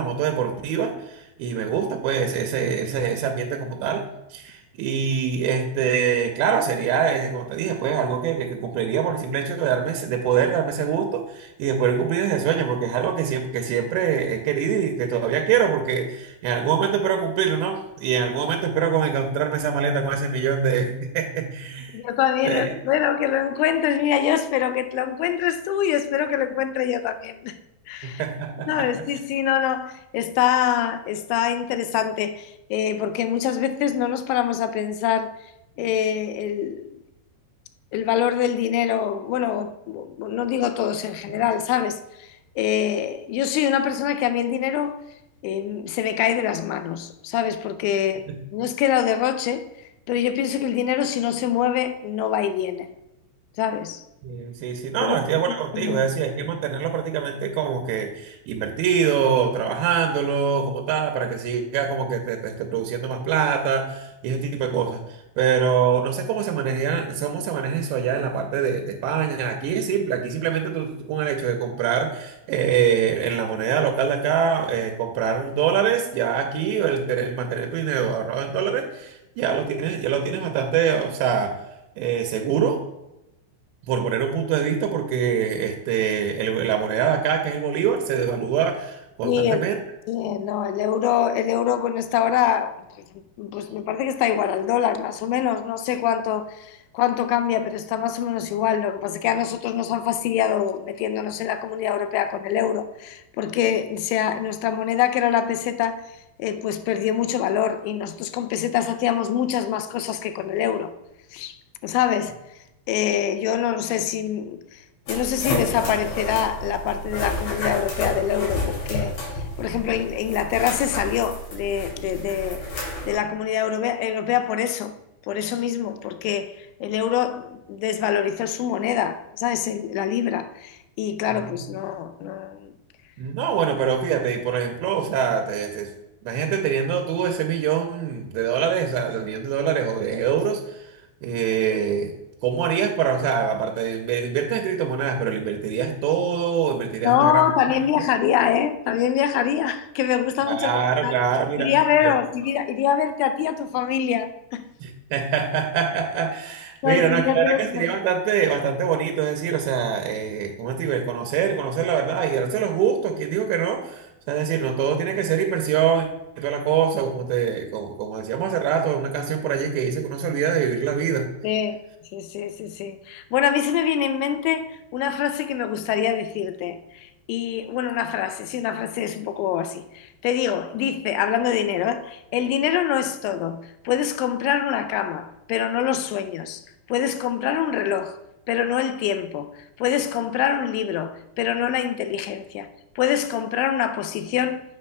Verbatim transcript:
moto deportiva y me gusta pues ese, ese, ese ambiente como tal. Y este, claro, sería, eh, como te dije, pues algo que, que- que cumpliría por el simple hecho de, darme, ese- de poder darme ese gusto y de poder cumplir ese sueño, porque es algo que siempre, que siempre he querido y que todavía quiero, porque en algún momento espero cumplirlo, ¿no? Y en algún momento espero con encontrarme esa maleta con ese millón de... Yo también lo de- espero que lo encuentres. Mira, yo espero que lo encuentres tú y espero que lo encuentre yo también. No, sí, sí, no, no, está, está interesante, eh, porque muchas veces no nos paramos a pensar eh, el valor del dinero, bueno, no digo todos en general, ¿sabes? Eh, yo soy una persona que a mí el dinero eh, se me cae de las manos, ¿sabes? Porque no es que lo derroche, pero yo pienso que el dinero si no se mueve no va y viene, ¿sabes? Sí, sí, sí. No, no, estoy de acuerdo contigo, es decir, hay que mantenerlo prácticamente como que invertido, trabajándolo, como tal, para que siga como que te, te esté produciendo más plata y ese tipo de cosas. Pero no sé cómo se maneja, cómo se maneja eso allá en la parte de, de España. Aquí es simple, aquí simplemente tú, tú con el hecho de comprar eh, en la moneda local de acá, eh, comprar dólares, ya aquí el, tener- mantener tu dinero ahorrado en dólares, ya lo tienes, ya lo tienes bastante, o sea, eh, seguro por poner un punto de vista, porque este, el- la moneda de acá, que es el bolívar, se devalúa Y el, constantemente. eh, no, el euro, el euro, bueno, está ahora, pues, pues me parece que está igual al dólar, más o menos, no sé cuánto, cuánto cambia, pero está más o menos igual. Lo que pasa es que a nosotros nos han fastidiado metiéndonos en la Comunidad Europea con el euro, porque o sea, nuestra moneda, que era la peseta, eh, pues perdió mucho valor y nosotros con pesetas hacíamos muchas más cosas que con el euro. ¿Sabes? Eh, yo no sé si, yo no sé si desaparecerá la parte de la Comunidad Europea del euro, porque, por ejemplo, In- Inglaterra se salió de, de- de- de la Comunidad Europea, Europea por eso, por eso mismo, porque el euro desvalorizó su moneda, ¿sabes? El- La libra. Y claro, pues no, no. No, bueno, pero fíjate, por ejemplo, o sea, te- te- imagínate teniendo tú ese millón de dólares, o sea, de millón de dólares o de euros, eh, ¿cómo harías para, o sea, aparte de inver- inviertes en criptomonedas, pero ¿lo invertirías todo, invertirías una No, gran también parte? viajaría, ¿eh? También viajaría, que me gusta mucho Claro, viajar. claro, mira. Iría a veros, iría, iría a verte a ti y a tu familia. Mira, no, que la verdad que sería bastante, bastante bonito, es decir, o sea, eh, ¿cómo te digo? El conocer, conocer la verdad y darse los gustos, ¿quién dijo que no? O sea, es decir, no todo tiene que ser inversión y toda la cosa, como, te- como, como decíamos hace rato, una canción por allí que dice que uno se olvida de vivir la vida. Sí, sí, sí, sí, sí. Bueno, a mí se me viene en mente una frase que me gustaría decirte. Y bueno, una frase, sí, una frase es un poco así. Te digo, dice, hablando de dinero, ¿eh? El dinero no es todo. Puedes comprar una cama, pero no los sueños. Puedes comprar un reloj, pero no el tiempo. Puedes comprar un libro, pero no la inteligencia. Puedes comprar una posición,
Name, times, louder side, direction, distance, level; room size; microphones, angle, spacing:
voice 1, 0.0-4.1 4.3-22.0 22.4-22.7 28.0-28.9 48.3-48.4 54.2-65.0 65.4-81.6 82.0-82.8 83.8-89.8 131.3-131.7 133.2-135.9 136.2-140.8 141.2-142.1 142.4-147.8 150.5-151.7 152.0-152.1 154.8-166.1 166.4-171.3, right 7 dB, 80° right, 2.8 m, -24 dB
voice 2, 21.9-27.6 27.9-28.2 28.7-35.3 35.8-37.0 37.9-42.3 42.6-45.0 45.4-48.3 48.5-49.6 50.1-52.9 53.6-54.0 55.0-55.2 55.5-56.1 89.2-89.7 90.1-92.8 93.4-106.0 106.4-110.9 111.3-111.5 111.8-112.4 112.9-114.8 115.1-122.6 123.1-124.9 125.3-132.7 147.0-150.7 151.0-151.1 151.6-154.7 156.8-158.0 171.4-171.8 172.1-186.6 186.9-188.2 188.5-189.5 189.8-192.7 193.0-194.6, left 10 dB, 90° left, 3.0 m, -24 dB
sound 1, 115.1-123.2, left 1 dB, 55° left, 4.0 m, -30 dB
9.7 x 8.3 x 2.2 m
omnidirectional pair, 5.3 m